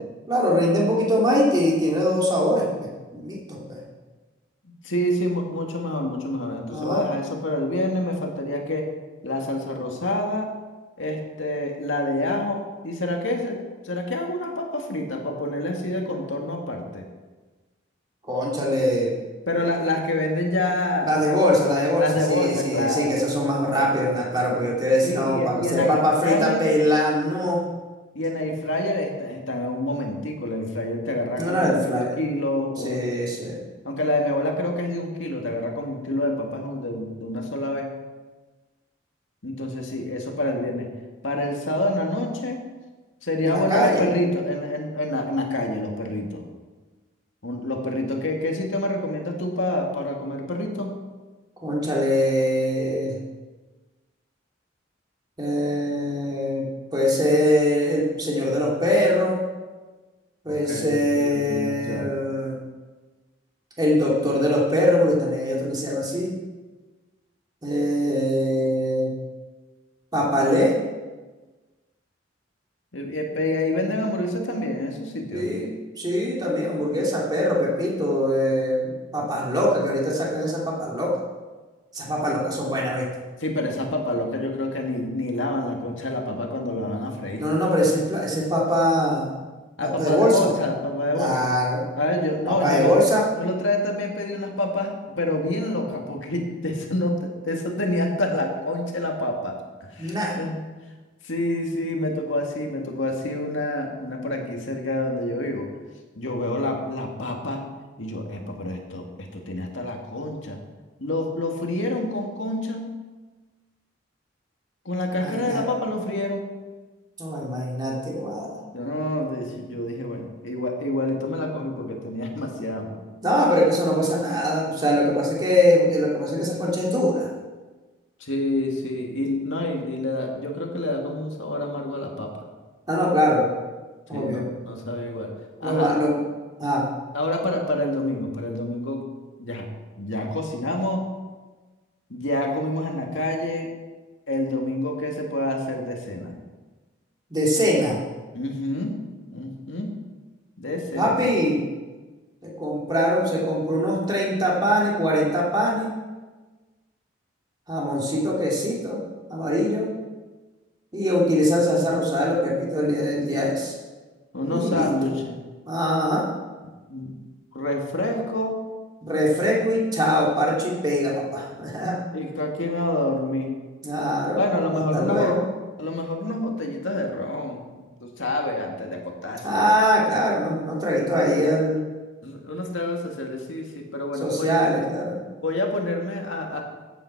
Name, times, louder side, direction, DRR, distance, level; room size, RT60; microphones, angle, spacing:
voice 1, 0.3-2.6 3.1-3.8 6.7-7.1 18.3-19.1 21.1-27.6 31.4-32.1 32.8-33.6 43.4-44.0 51.6-53.2 55.4-56.7 56.9-59.4 60.4-62.6 63.8-66.3 67.6-69.1 70.1-70.8 75.3-81.1 81.9-83.0 87.4-89.4 89.8-90.5 91.1-91.9 92.5-93.2 100.0-100.4 115.2-115.6 117.2-118.6 123.2-127.3 132.9-133.5 134.1-134.5 135.6-136.2 136.6-136.9 147.3-148.0 150.9-151.6 152.4-155.9 157.7-159.0 159.3-159.9 160.9-163.7 164.5-165.1 165.7-166.3 169.0-172.0 173.8-174.4 174.7-175.4 179.4-181.8 184.2-185.2, equal, 20° right, -3 dB, 3.0 m, -22 dB
voice 2, 4.6-8.9 9.2-10.5 11.0-17.0 19.5-21.2 22.0-23.2 25.0-26.7 28.1-33.0 33.8-37.9 39.4-41.0 41.2-42.6 43.2-46.5 47.4-51.0 60.5-62.1 72.9-75.5 83.4-87.5 89.8-91.5 92.0-92.9 93.4-100.6 101.2-105.7 106.2-107.7 108.0-109.0 109.3-110.6 111.0-112.9 114.9-116.5 118.7-123.0 128.2-132.5 134.1-135.9 137.1-139.1 139.4-139.7 140.0-141.1 142.1-143.7 144.3-146.4 148.3-149.0 149.3-150.0 150.6-151.2 164.3-165.4 166.9-167.1 167.5-168.7 172.1-173.5 174.4-175.5 175.8-179.5 182.2-184.5 185.4-186.6, left 1 dB, 75° left, 2 dB, 2.0 m, -27 dB
14.0 x 9.2 x 4.7 m, 1.3 s
head